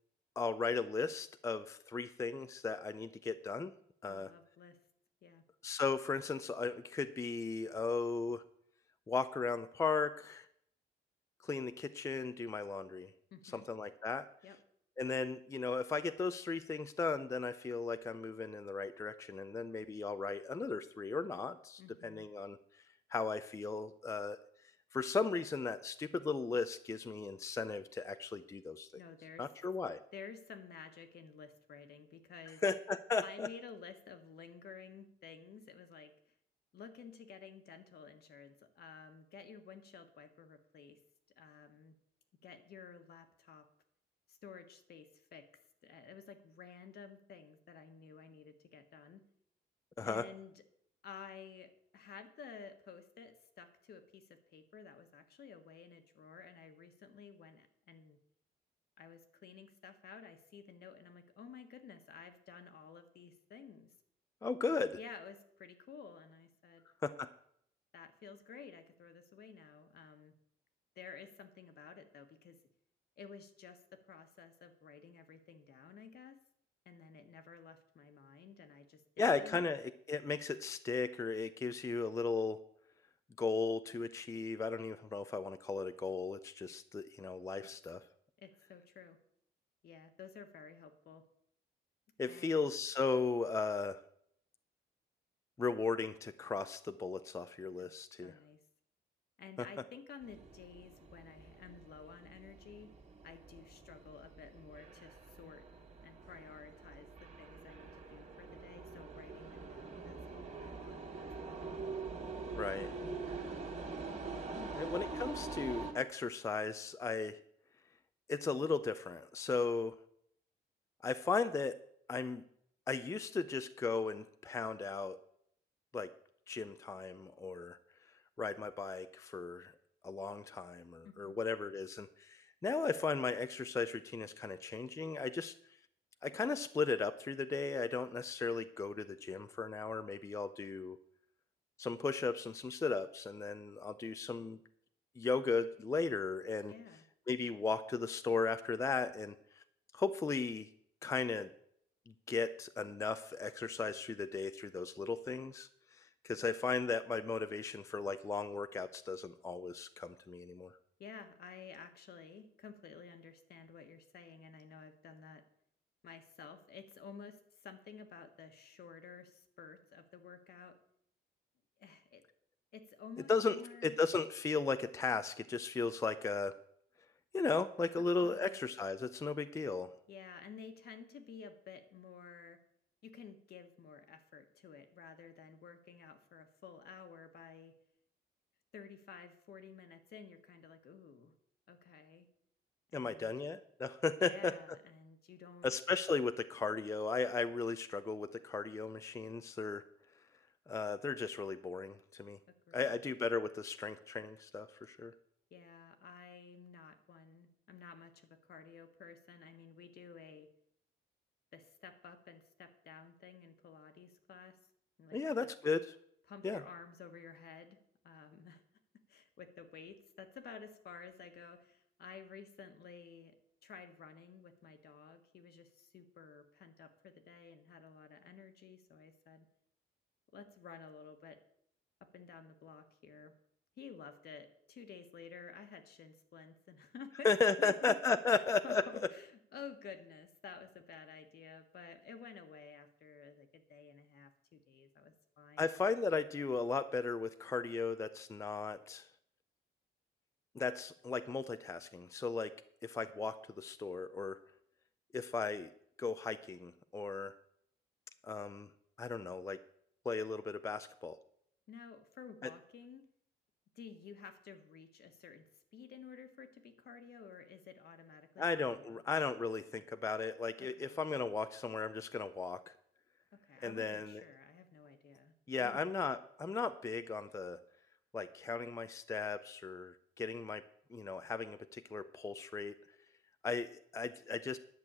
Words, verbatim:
I'll write a list of three things that I need to get done. I Uh, love lists. Yeah. so, for instance, I it could be, oh, walk around the park, clean the kitchen, do my laundry, Mhm. something like that. Yep. And then, you know, if I get those three things done, then I feel like I'm moving in the right direction, and then maybe I'll write another three or not, Mhm. depending on how I feel. Uh, for some reason, that stupid little list gives me incentive to actually do those No, things. Not there's sure why. there's some magic in list writing because I made a list of lingering things. It was like, look into getting dental insurance, um, get your windshield wiper replaced, um, get your laptop storage space fixed. Uh, It was like random things that I knew I needed to get done. Uh-huh. And I had the Post-it stuck to a piece of paper that was actually away in a drawer. And I recently went and I was cleaning stuff out. I see the note and I'm like, oh my goodness, I've done all of these things. Oh, good. Yeah, it was pretty cool, and I said, "That feels great, I could throw this away now." Um, there is something about it, though, because it was just the process of writing everything down, I guess, and then it never left my mind, and I just did Yeah, it things. kinda it it makes it stick, or it gives you a little goal to achieve. I don't even know if I wanna call it a goal, it's just the, you know, life stuff. It's so true. Yeah, those are very helpful, It and feels so, uh, rewarding to cross the bullets off your it's list so too. nice. And I think on the days when I am low on energy, I do struggle a bit more to sort and prioritize the things I need to do for the day. So writing them down does help that a lot as well. Right. And when it comes to exercise, I it's a little different. So, I find that I'm I used to just go and pound out, like, gym time or ride my bike for a long time, or or Mhm. whatever it is, and now I find my exercise routine is kinda changing. I just I kinda split it up through the day. I don't necessarily go to the gym for an hour. Maybe I'll do some push-ups and some sit-ups, and then I'll do some yoga later, and Yeah. maybe walk to the store after that, and hopefully kinda get enough exercise through the day through those little things. Because I find that my motivation for, like, long workouts doesn't always come to me anymore. Yeah, I actually completely understand what you're saying, and I know I've done that myself. It's almost something about the shorter spurts of the workout. It it's It almost doesn't it more. doesn't feel like a task, it just feels like a, you know, like a A little process. exercise, it's no big deal. Yeah, and they tend to be a bit more, you can give more effort to it rather than working out for a full hour. By thirty-five, forty minutes in, you're kind of like, "Ooh, okay." Am I And done yet? No. yeah, and you don't. Especially with the cardio, I I really struggle with the cardio machines, they're, uh, they're just really boring to me. I I Agreed. do better with the strength training stuff for sure. Yeah, I'm not one. I'm not much of a cardio person. I mean, we do a the step up and step down thing in Pilates class, and like you Yeah, that's said, good. pump your Yeah. arms over your head, um, with the weights. That's about as far as I go. I recently tried running with my dog. He was just super pent up for the day and had a lot of energy. So I said, let's run a little bit up and down the block here. He loved it. Two days later, I had shin splints and I was like, oh, oh goodness, that was a bad idea. But it went away after like a day and a half, two days. I was I fine. find that I do a lot better with cardio that's not that's like multitasking. So, like, if I walk to the store, or if I go hiking, or, um, I don't know, like, play a little bit of basketball. Now, for I walking, do you have to reach a certain speed in order for it to be cardio, or is it automatically I don't cardio? I don't really think about it. Like, I if Okay. I'm gonna walk somewhere, I'm just gonna walk, Okay. I and wasn't then sure. I have no idea. yeah, I'm not I'm not big on the, like, counting my steps or getting my, you know, having a particular pulse rate. I I I just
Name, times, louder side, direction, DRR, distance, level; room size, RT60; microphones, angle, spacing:
voice 1, 0.4-3.7 4.0-4.3 5.6-8.4 9.1-10.5 11.4-13.1 13.5-14.3 15.0-22.6 23.1-24.4 24.9-28.9 29.4-30.0 32.6-33.5 50.0-50.2 64.4-65.0 67.0-67.3 79.2-82.6 83.4-88.0 92.2-94.0 95.6-98.3 99.6-99.7 112.6-112.9 114.8-117.4 118.3-119.9 121.0-121.8 122.1-122.4 122.9-125.2 125.9-126.1 126.5-127.8 128.4-129.7 130.0-135.5 136.2-141.0 141.8-144.6 145.2-146.7 147.3-149.6 149.9-150.7 151.0-151.5 152.3-160.7 173.3-173.6 173.8-176.5 177.3-179.9 192.9-194.5 195.6-199.8 200.7-202.4 202.7-205.1 215.1-215.9 216.4-216.6 237.2-238.8 245.6-249.1 250.5-252.5 252.8-254.4 255.1-255.7 256.0-257.3 258.3-258.7 259.0-259.6 260.1-261.2 262.4-262.5 268.4-272.7 273.6-274.2 275.5-277.6 278.1-280.6 280.9-282.7 283.4-284.6, left 4 dB, 15° left, 11 dB, 0.4 m, -36 dB
voice 2, 4.1-4.8 5.2-5.4 13.3-13.7 14.4-14.6 21.8-22.3 28.9-29.5 30.1-32.6 33.2-36.3 36.7-41.0 41.4-42.0 42.4-43.7 44.3-45.5 45.8-49.2 50.0-50.5 51.0-58.2 59.0-63.9 64.9-66.8 67.9-70.3 70.9-72.6 73.2-76.4 76.8-79.6 88.4-89.2 89.8-91.2 92.3-92.7 97.8-97.9 98.2-98.6 99.4-102.9 103.2-105.6 106.0-111.7 113.2-113.8 114.5-115.0 131.0-131.3 146.7-147.0 161.0-165.4 166.0-170.8 171.8-172.2 172.7-174.0 178.2-178.6 180.1-182.6 183.0-187.7 188.7-191.3 191.7-192.3 192.9-193.3 194.2-195.7 202.5-202.9 205.5-210.5 211.5-214.6 215.0-215.2 216.3-217.8 218.0-218.6 219.1-223.3 223.6-229.4 230.3-231.4 232.0-233.3 233.8-237.3 237.6-238.0 238.6-245.7 261.7-263.1 263.7-265.4 265.7-269.0 270.6-271.0 273.3-275.8, left 6 dB, 65° left, 8 dB, 1.4 m, -53 dB
sound 1, 100.2-115.9, right 4 dB, 35° right, 2.0 m, -45 dB
11.0 x 6.3 x 8.7 m, 0.68 s
cardioid pair, 155°, 18 cm